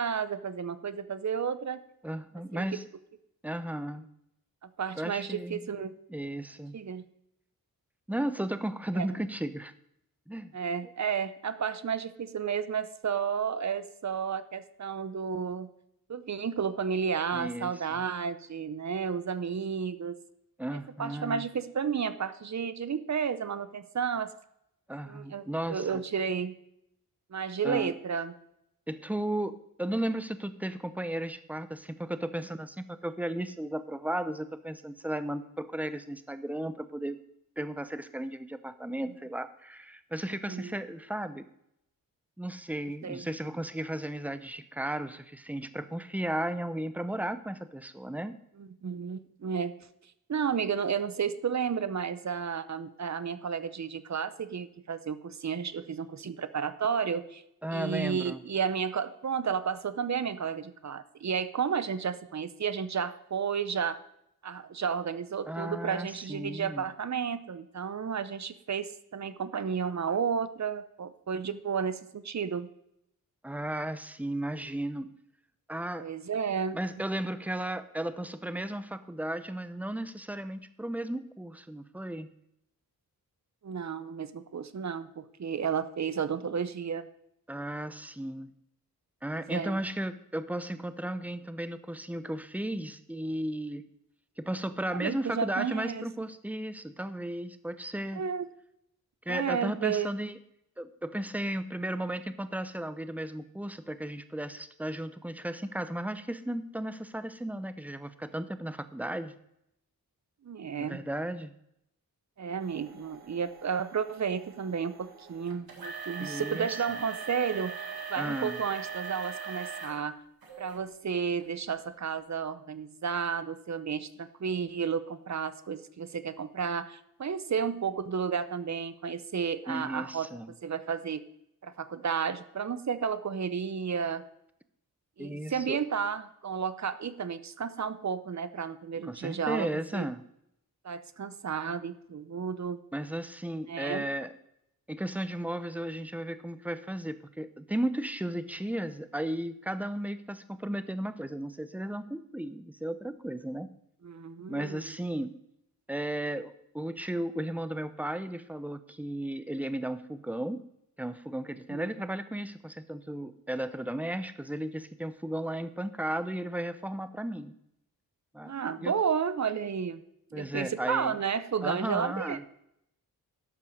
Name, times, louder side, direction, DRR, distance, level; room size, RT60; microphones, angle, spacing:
voice 1, 0.0-1.8 2.5-2.8 4.6-5.9 6.7-7.0 9.0-9.1 10.5-15.7 16.1-20.2 21.0-24.3 25.0-26.5 27.3-28.3 40.5-40.8 43.0-43.3 48.6-49.7 50.3-57.4 57.7-64.0 64.4-72.7 76.0-76.8 83.6-87.1 89.3-89.8 94.9-96.1 98.2-98.5 99.3-100.1 110.4-111.0 112.4-120.1 120.6-130.3 130.6-131.2 131.6-134.2 135.2-140.1 140.8-142.8 143.7-144.1 154.0-154.8 161.7-161.9 168.4-170.0 170.3-172.5, right 6 dB, 50° right, 14 dB, 0.7 m, -32 dB
voice 2, 2.0-2.8 3.4-4.1 5.0-5.6 6.1-6.8 8.1-9.7 10.3-10.5 17.3-17.7 20.6-21.4 24.9-26.0 27.6-27.9 28.9-37.2 37.6-41.5 42.4-48.3 57.6-58.4 65.5-66.9 73.4-75.1 75.7-76.1 76.7-82.3 87.5-88.5 89.2-93.8 94.4-98.2 99.3-100.4 100.8-109.3 110.8-111.5 116.2-117.0 118.2-118.6 129.7-130.5 135.2-135.8 139.0-140.2 142.9-144.3 144.9-153.7 154.5-155.3 155.9-160.6 161.0-167.5 168.3-168.5 168.8-168.9 170.3-171.2 171.6-172.4, right 1 dB, 5° right, 12 dB, 0.7 m, -35 dB
sound 1, 112.6-120.0 120.4-120.8 121.4-121.5 122.2-122.3, right 5 dB, 80° right, 1.9 m, -41 dB
12.0 x 5.5 x 6.5 m, 0.78 s
wide cardioid pair, 80°, 36 cm